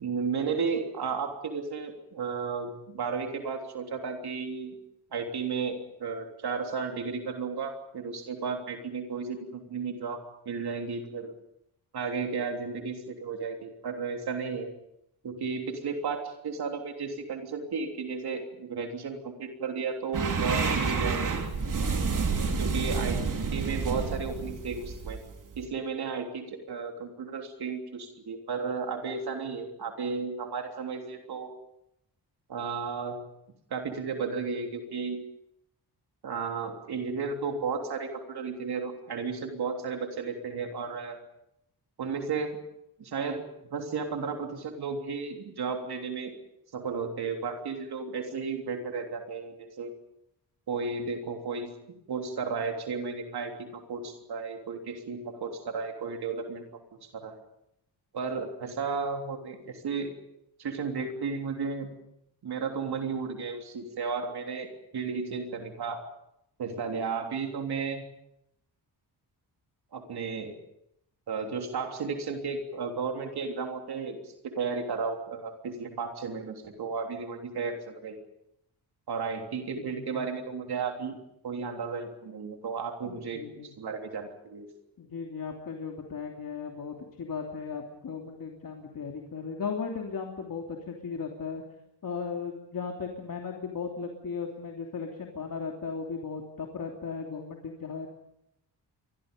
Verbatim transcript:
मैंने भी आ, आपके जैसे बारहवीं के बाद सोचा था कि आईटी में अ, चार साल डिग्री कर लूंगा, फिर उसके बाद आईटी में कोई सी भी कंपनी में जॉब मिल जाएगी, फिर आगे क्या जिंदगी सेट हो जाएगी। पर ऐसा नहीं है, क्योंकि पिछले पाँच छह सालों में जैसी कंडीशन थी कि जैसे ग्रेजुएशन कंप्लीट कर दिया तो जॉब, क्योंकि आईटी में बहुत सारे ओपनिंग थे उस समय, इसलिए मैंने आईटी कंप्यूटर स्ट्रीम चूज की। पर अभी ऐसा नहीं है, अभी हमारे समय से तो आ, काफी चीजें बदल गई है, क्योंकि इंजीनियर तो बहुत सारे कंप्यूटर इंजीनियर एडमिशन बहुत सारे बच्चे लेते हैं, और अ, उनमें से शायद दस या पंद्रह प्रतिशत लोग ही जॉब लेने में सफल होते हैं, बाकी लोग ऐसे ही बैठे रह जाते हैं। जैसे कोई देखो, कोई कोर्स कर रहा है, छह महीने का आईटी का कोर्स कर रहा है, कोई टेस्टिंग का कोर्स कर रहा है, कोई डेवलपमेंट का कोर्स कर रहा है। पर ऐसा होते ऐसे सिचुएशन देखते ही मुझे, मेरा तो मन ही उड़ गया उस चीज से, और मैंने फील्ड ही चेंज करने का फैसला लिया। अभी तो मैं अपने अ, जो स्टाफ सिलेक्शन के गवर्नमेंट के एग्जाम होते हैं उसकी तैयारी कर रहा हूँ अ, पिछले पाँच छह महीनों से, तो अभी वही तैयारी चल रही है। और आईटी के फील्ड के बारे में तो मुझे अभी कोई अंदाजा ही नहीं है, तो आप भी मुझे इसके बारे में जानकारी दीजिए। जी जी, आपका जो बताया गया है बहुत अच्छी बात है। आप गवर्नमेंट एग्जाम की तैयारी कर रहे हैं। गवर्नमेंट एग्जाम तो बहुत अच्छा चीज़ रहता है, और जहाँ तक कि मेहनत भी बहुत लगती है उसमें, जो सिलेक्शन पाना रहता है वो भी बहुत टफ रहता है गवर्नमेंट एग्जाम।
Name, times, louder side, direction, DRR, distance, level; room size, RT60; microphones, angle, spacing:
voice 1, 0.0-4.7 5.1-11.3 11.9-14.7 15.2-21.4 22.6-25.2 25.6-31.5 32.5-33.2 33.7-35.2 36.2-41.2 42.0-42.6 43.0-43.4 43.7-46.3 46.7-49.9 50.7-51.7 52.1-56.6 57.0-57.4 58.1-60.1 60.6-61.9 62.4-64.7 64.9-66.0 66.6-68.1 69.9-70.5 71.3-78.2 79.1-81.2 81.4-84.7, right 5 dB, 70° right, 3 dB, 3.3 m, -33 dB
sound 1, 20.1-25.6, right 4 dB, 50° right, 3.8 m, -29 dB
voice 2, 79.8-80.2 83.0-83.7 85.0-91.6 92.0-98.1, left 5 dB, 55° left, 1 dB, 3.2 m, -36 dB
30.0 x 23.5 x 5.4 m, 0.81 s
cardioid pair, 105°, 40 cm